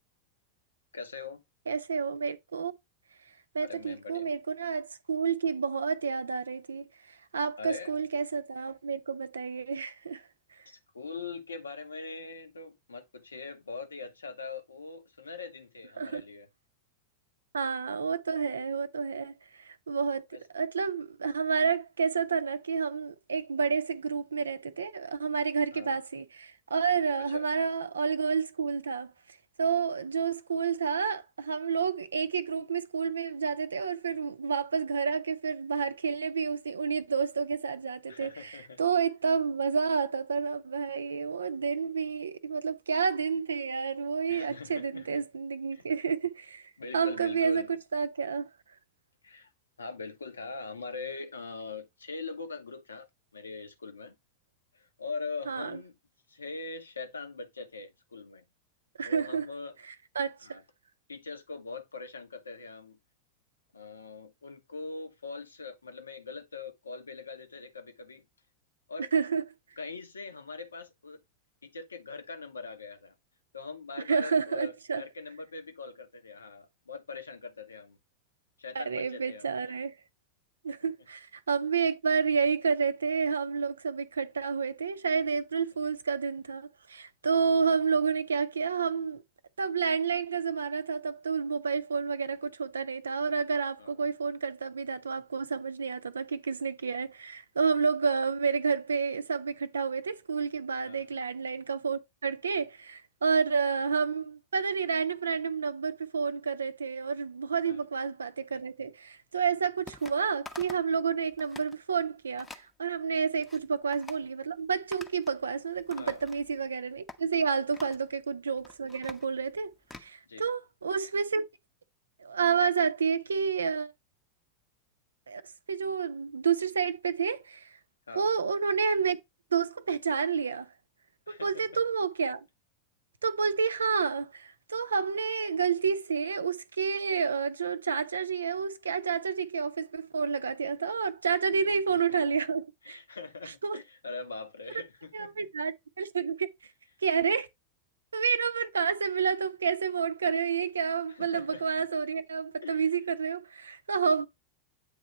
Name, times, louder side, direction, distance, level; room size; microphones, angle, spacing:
voice 1, 0.9-1.4 3.6-4.3 7.6-8.0 10.7-16.5 20.3-20.4 25.7-26.0 27.2-27.5 38.1-38.8 44.3-45.3 45.7-45.9 46.8-47.7 49.2-49.5 49.8-54.1 54.7-55.9 56.3-58.4 59.0-59.7 60.4-60.6 61.1-63.0 63.7-68.2 68.9-69.1 69.8-71.2 71.6-73.1 73.5-78.0 78.6-79.5 85.8-85.9 93.8-94.0 100.8-101.1 107.6-107.8 113.3-113.5 115.9-116.2 117.7-117.9 120.3-120.5 128.1-128.2 131.3-131.8 141.5-142.0 142.8-145.5 151.1-151.6 152.6-152.8, left 4 dB, 75° left, 0.8 m, -42 dB
voice 2, 1.7-2.7 3.5-10.2 16.0-16.2 17.5-20.2 20.5-29.1 29.6-47.6 47.9-48.5 55.5-55.8 59.0-59.5 60.2-60.6 69.1-69.4 74.1-75.0 78.7-79.9 80.6-89.2 89.6-119.7 120.0-121.4 122.2-123.9 125.3-125.4 125.7-127.8 128.2-129.2 129.5-130.7 131.3-132.4 133.2-143.0 143.6-143.8 145.1-146.5 147.0-147.5 148.1-154.3, right 6 dB, 70° right, 0.5 m, -30 dB
sound 1, 109.9-110.2 110.5-110.9 111.3-111.7 112.4-112.7 113.2-113.6 113.9-114.3 114.9-115.4 115.7-116.6 117.1-117.2 117.7-118.0 118.5-120.1, left 3 dB, 10° left, 0.7 m, -47 dB
8.3 x 3.1 x 4.0 m
figure-of-eight pair, 90°, 0 cm